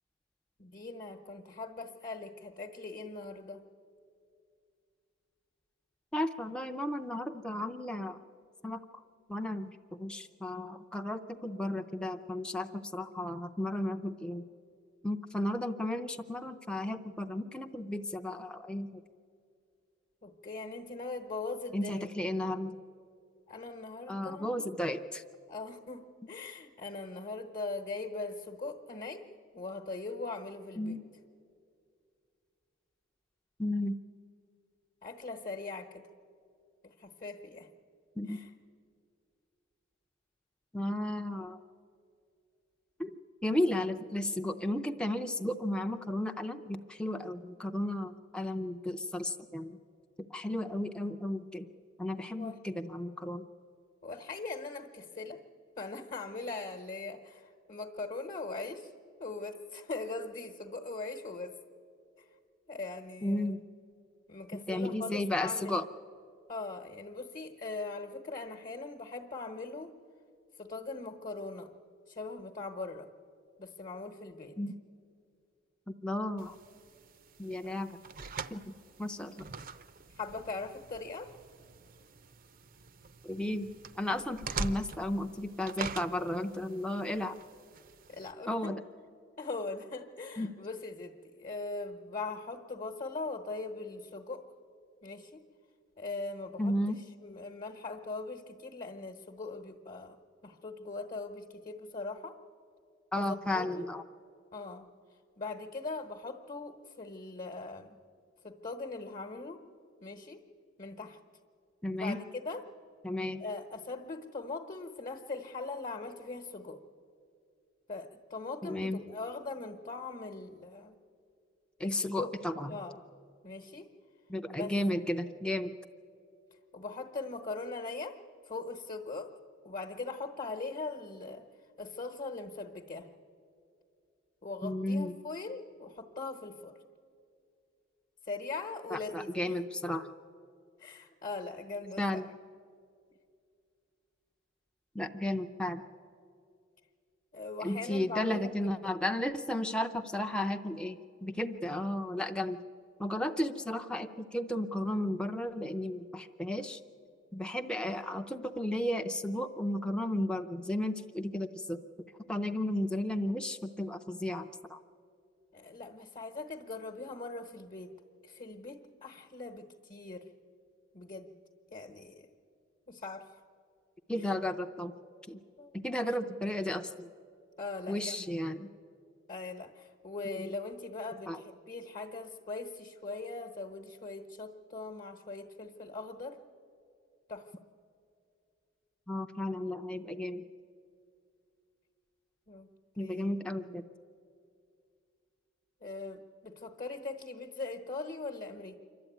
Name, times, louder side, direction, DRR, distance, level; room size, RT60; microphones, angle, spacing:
voice 1, 0.6-3.6 20.2-22.3 23.5-24.6 25.5-29.2 29.5-31.0 35.0-36.1 36.8-37.7 38.3-38.5 52.4-52.6 54.0-55.4 55.8-58.9 59.2-61.6 62.7-63.5 64.3-65.8 66.5-69.9 70.6-71.7 72.1-73.1 73.6-74.6 77.5-77.8 80.1-81.3 88.1-88.8 89.4-94.4 95.0-95.4 96.0-96.7 97.2-102.4 103.1-103.9 104.5-104.9 105.4-108.0 108.4-109.6 110.0-110.4 110.8-111.2 111.9-112.6 113.4-116.8 117.9-121.0 121.8-122.3 122.7-123.0 123.4-123.9 124.5-124.7 126.7-128.2 128.4-129.3 129.6-131.5 131.8-133.1 134.4-136.8 138.2-139.6 140.8-142.0 147.3-148.8 151.7-151.8 165.5-168.0 168.2-170.3 170.9-171.3 171.7-172.3 172.9-173.4 174.2-174.3 175.6-175.8 177.6-178.2 179.3-186.4 187.3-187.5 192.5-192.7 193.0-193.3 195.8-198.8, left 3 dB, 40° left, 4 dB, 1.1 m, -41 dB
voice 2, 6.1-8.2 8.6-8.8 9.3-14.4 15.0-19.0 21.7-22.8 24.1-25.2 30.8-31.0 33.6-34.0 38.2-38.4 40.7-41.6 43.0-49.8 50.3-51.7 52.0-53.4 63.2-63.6 64.7-65.8 74.6-74.7 76.0-76.6 77.4-78.0 78.5-78.7 79.0-79.5 83.2-83.7 84.0-87.4 88.5-88.8 90.4-90.5 96.6-97.0 103.1-104.0 111.8-112.2 113.0-113.4 118.6-119.0 121.8-122.7 124.3-125.7 134.6-135.1 138.9-140.0 142.0-142.2 144.9-145.8 147.6-152.6 153.0-156.8 157.3-161.8 162.3-164.8 174.1-174.9 175.3-175.4 175.7-177.1 177.9-178.7 180.4-180.5 181.3-181.4 189.1-190.5 193.0-193.8, left 1 dB, 5° left, 5 dB, 0.5 m, -34 dB
sound 1, 76.4-88.3, right 4 dB, 45° right, 0.6 m, -44 dB
27.0 x 12.0 x 9.2 m, 2.4 s
head